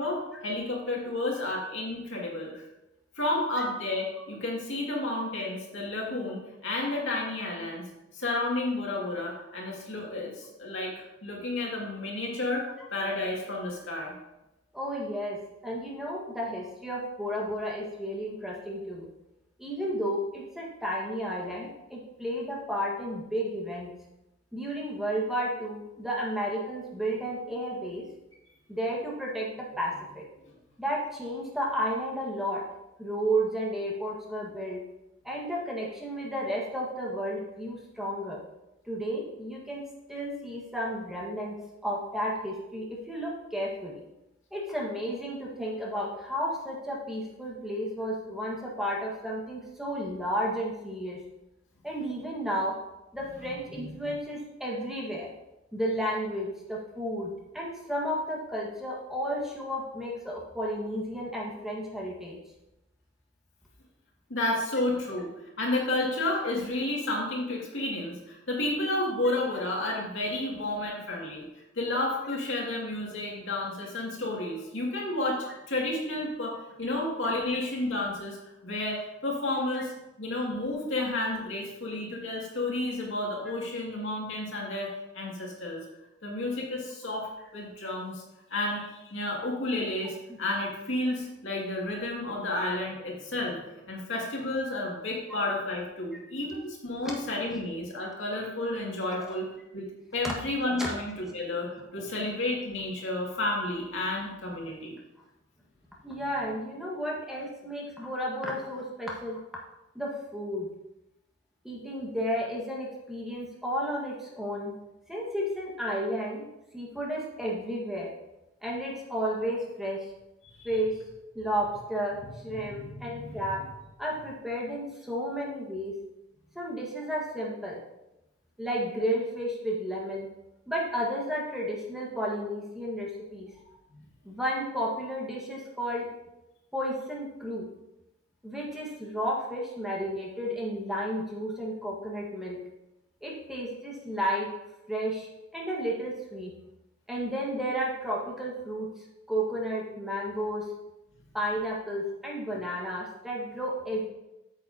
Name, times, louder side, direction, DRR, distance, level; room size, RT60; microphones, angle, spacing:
voice 1, 0.0-2.7 3.2-7.9 8.1-12.6 12.9-14.1 64.3-65.3 65.6-71.4 71.8-78.4 78.6-79.9 80.2-85.8 86.2-88.2 88.5-93.6 93.9-99.5 99.7-99.9 100.1-105.0 120.4-120.7 122.6-123.2, left 2 dB, 85° left, -3 dB, 2.2 m, -31 dB
voice 2, 14.7-19.1 19.6-23.9 24.5-28.0 28.7-30.2 30.8-32.6 33.0-34.8 35.2-38.4 38.8-41.6 41.8-44.0 44.5-51.2 51.8-52.8 53.1-55.3 55.7-62.4 90.3-90.4 99.2-99.3 100.8-100.9 104.1-104.2 106.0-109.4 109.9-110.7 111.6-114.8 115.1-116.4 116.7-118.1 118.6-120.1 120.6-121.0 121.3-123.7 124.0-125.9 126.5-127.8 128.6-130.3 130.7-133.7 134.2-136.1 136.7-137.7 138.4-142.6 143.2-144.5 144.9-145.3 145.5-146.5 147.1-148.9 149.3-150.7 151.3-154.1, equal, ahead, -4 dB, 1.5 m, -32 dB
8.7 x 7.4 x 2.8 m, 0.94 s
head